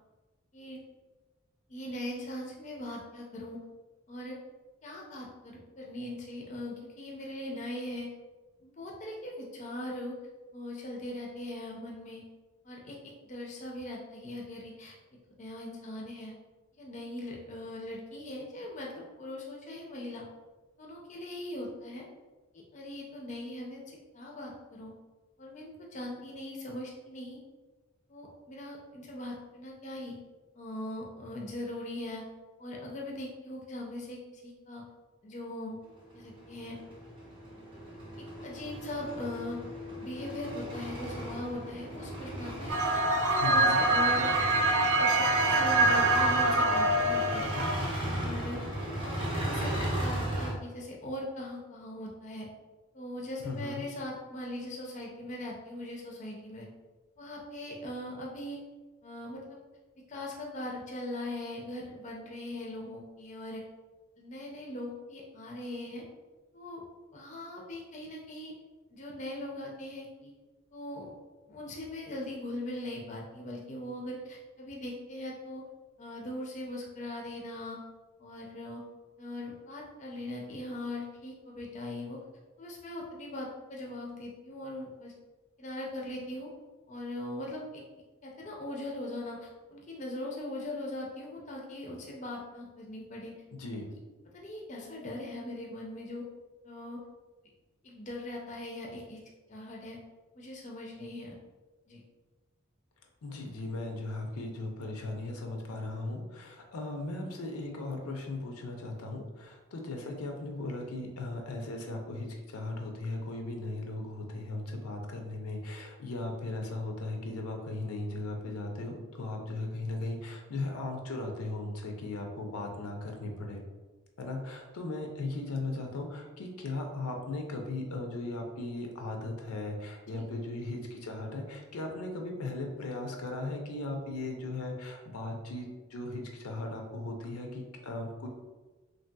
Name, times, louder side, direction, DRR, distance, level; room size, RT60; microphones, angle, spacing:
voice 1, 1.7-3.6 4.1-4.4 4.8-8.1 8.6-10.2 10.5-12.2 12.6-13.0 13.2-14.9 15.4-16.3 16.8-20.2 20.8-22.1 22.5-24.9 25.4-27.4 28.1-30.2 30.6-32.2 32.6-34.8 35.2-35.8 36.1-36.8 38.4-39.6 40.0-44.3 45.0-47.4 48.2-48.6 49.0-52.5 52.9-56.7 57.2-58.6 59.0-59.6 60.1-63.6 64.2-66.0 66.5-66.8 67.1-68.5 68.9-70.3 70.7-71.1 71.5-75.6 76.0-77.8 78.2-78.8 79.2-82.2 82.6-85.1 85.6-86.5 86.9-87.8 88.2-93.3 94.3-96.2 96.6-97.0 97.8-99.2 99.5-100.0 100.3-101.3 101.9-102.0 130.1-130.2, left 1 dB, 35° left, -2 dB, 0.4 m, -40 dB
sound 1, 36.0-50.5, right 1 dB, 25° right, 0.5 m, -36 dB
sound 2, 42.7-47.7, right 2 dB, 80° right, 0.4 m, -25 dB
voice 2, 43.4-43.8 53.4-53.9 93.5-93.9 103.2-123.6 124.2-138.3, left 2 dB, 85° left, 2 dB, 0.5 m, -37 dB
3.1 x 2.6 x 2.2 m, 1.2 s
head